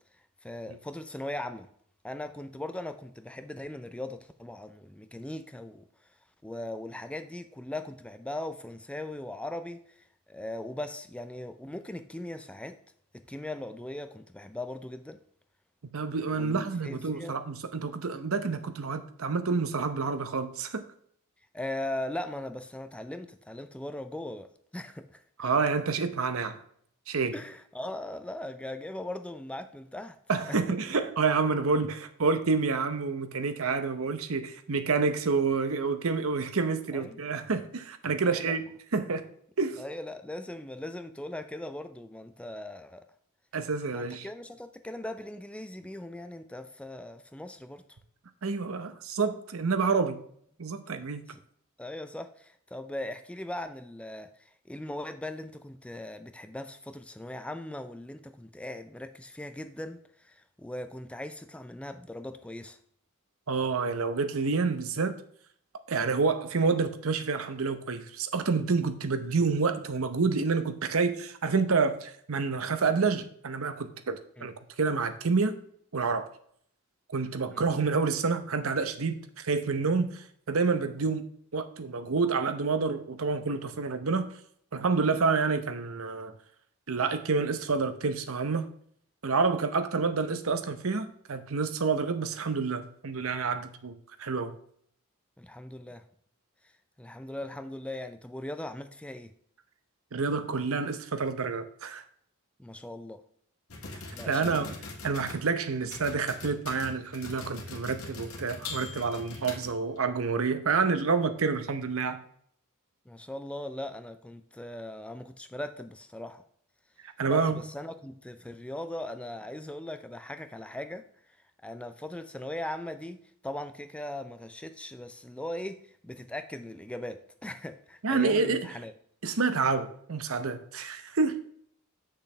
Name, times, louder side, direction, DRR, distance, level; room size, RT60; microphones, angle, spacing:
voice 1, 0.4-1.7 2.0-5.9 6.4-12.8 13.1-15.2 16.3-17.4 21.5-25.2 27.3-30.2 30.5-30.6 36.9-37.2 38.3-38.6 39.8-43.1 43.9-47.8 51.3-51.4 51.8-62.8 74.4-74.5 77.5-77.7 95.4-96.0 97.0-99.3 102.6-103.2 104.1-104.6 113.1-116.4 117.3-121.0 121.6-123.2 123.4-128.9, left 1 dB, 5° left, 9 dB, 0.4 m, -39 dB
voice 2, 15.9-20.8 25.4-26.6 27.1-27.3 30.3-38.6 38.9-39.2 39.6-39.8 43.5-44.3 48.4-50.2 50.6-51.2 63.5-65.1 65.9-75.6 75.9-76.3 77.1-81.2 81.5-84.3 84.7-86.3 86.9-88.7 89.2-94.5 100.1-102.0 104.3-104.7 105.0-112.2 117.2-117.6 128.0-128.6 129.2-131.4, right 4 dB, 65° right, 10 dB, 0.8 m, -28 dB
sound 1, 103.7-105.4 105.9-110.0, left 3 dB, 70° left, 1.9 m, -42 dB
7.9 x 6.6 x 3.3 m, 0.64 s
head